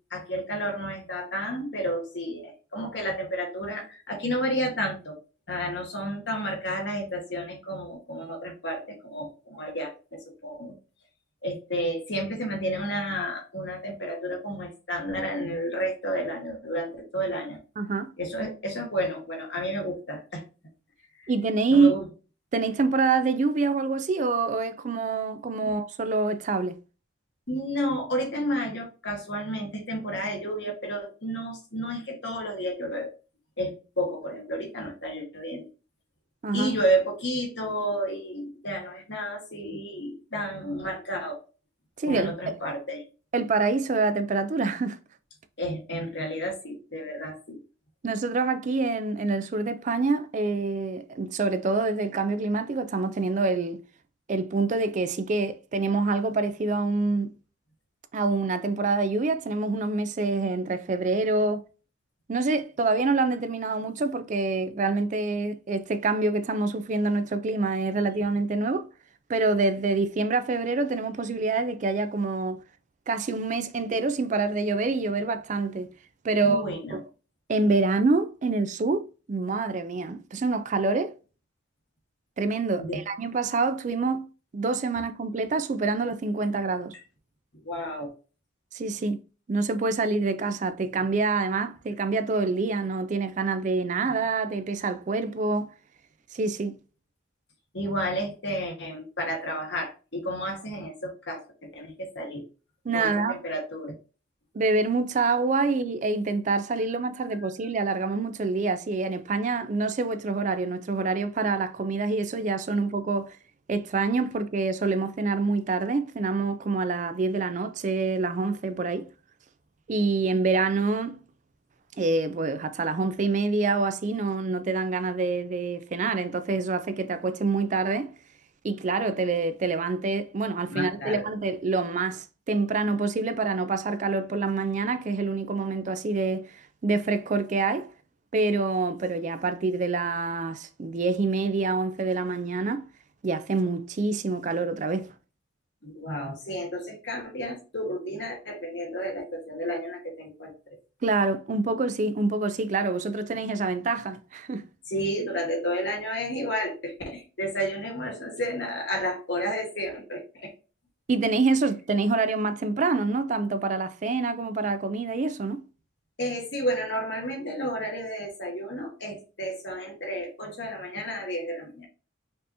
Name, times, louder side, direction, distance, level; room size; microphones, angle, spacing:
voice 1, 0.1-5.2 5.5-10.7 11.4-17.6 18.2-20.4 21.2-21.3 21.7-22.1 25.6-25.7 27.5-33.1 33.6-35.7 36.5-41.4 42.1-43.0 45.6-47.6 76.4-77.0 82.8-83.0 87.6-88.1 97.7-101.4 101.7-102.4 102.9-103.9 130.7-131.2 145.8-150.8 154.9-160.5 166.2-171.9, equal, 60° left, 1.5 m, -31 dB
voice 2, 17.8-18.1 21.3-21.9 22.5-26.8 36.4-36.7 42.0-42.6 43.3-45.0 48.0-53.8 54.3-57.3 58.1-61.6 62.3-68.9 69.3-72.6 73.1-75.9 76.2-77.0 77.5-81.1 82.4-84.3 84.5-86.9 88.7-89.2 89.5-95.7 96.3-96.8 102.9-103.4 104.5-113.4 113.7-119.1 119.9-121.2 122.0-128.1 128.6-137.9 138.3-142.8 143.2-145.1 151.0-154.7 161.1-165.6, right 3 dB, 40° right, 0.3 m, -26 dB
5.3 x 2.8 x 2.6 m
head